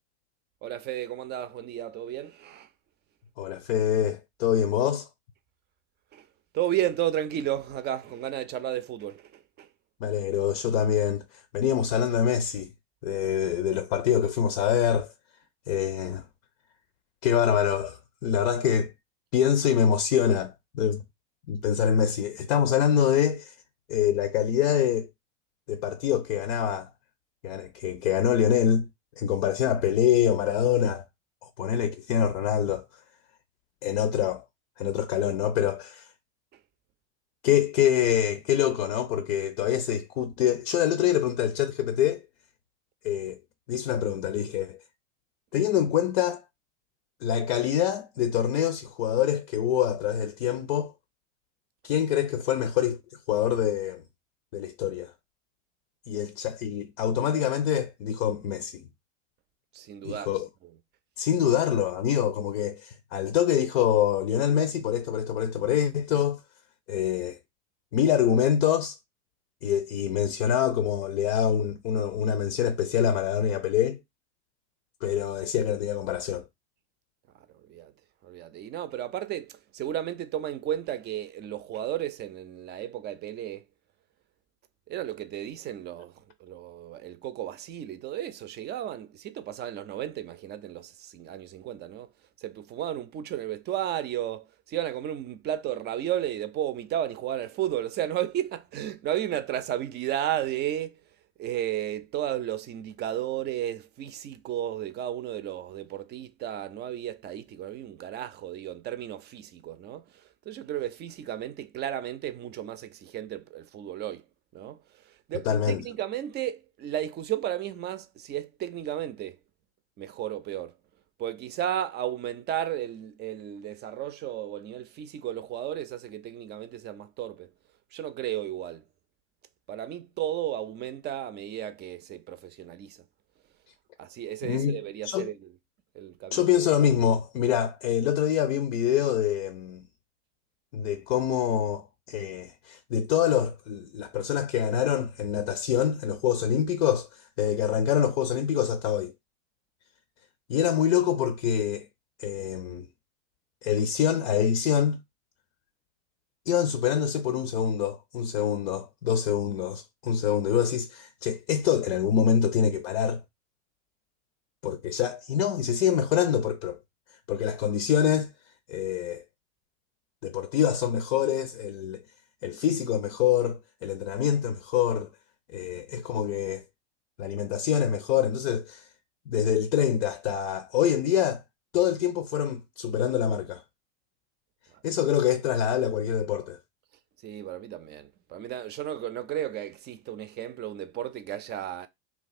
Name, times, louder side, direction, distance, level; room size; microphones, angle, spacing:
voice 1, 0.6-2.7 6.1-6.3 6.5-9.7 59.7-60.4 77.7-77.9 78.2-83.6 84.9-92.1 92.4-101.0 101.4-110.0 110.5-114.2 114.5-114.8 115.3-119.4 120.0-120.7 121.2-127.5 127.9-128.8 129.7-133.0 134.0-135.5 135.9-136.4 184.7-184.8 187.2-191.9, right 12 dB, 30° right, 0.5 m, -33 dB
voice 2, 3.4-5.1 10.0-11.2 11.5-12.7 13.0-15.1 15.7-16.2 17.2-18.9 19.3-21.0 21.5-23.5 23.9-25.1 25.7-26.9 27.4-28.9 29.2-31.0 31.4-32.8 33.8-34.4 34.8-36.1 37.4-42.2 43.0-43.4 43.7-44.8 45.5-46.4 47.2-50.9 51.8-53.0 53.3-54.0 54.5-55.1 56.1-58.9 60.0-60.5 61.2-66.4 66.9-67.4 67.9-69.0 69.6-74.0 75.0-76.4 115.4-115.8 134.4-135.3 136.3-139.8 140.7-149.1 150.5-151.9 152.2-152.9 153.6-155.0 156.5-163.2 164.6-166.8 167.3-168.3 168.7-169.2 170.2-172.0 172.4-175.1 175.5-176.6 177.2-178.8 179.3-181.4 181.7-183.6 184.8-186.6, left 9 dB, 65° left, 0.6 m, -25 dB
2.9 x 2.3 x 4.1 m
hypercardioid pair, 95°, 34 cm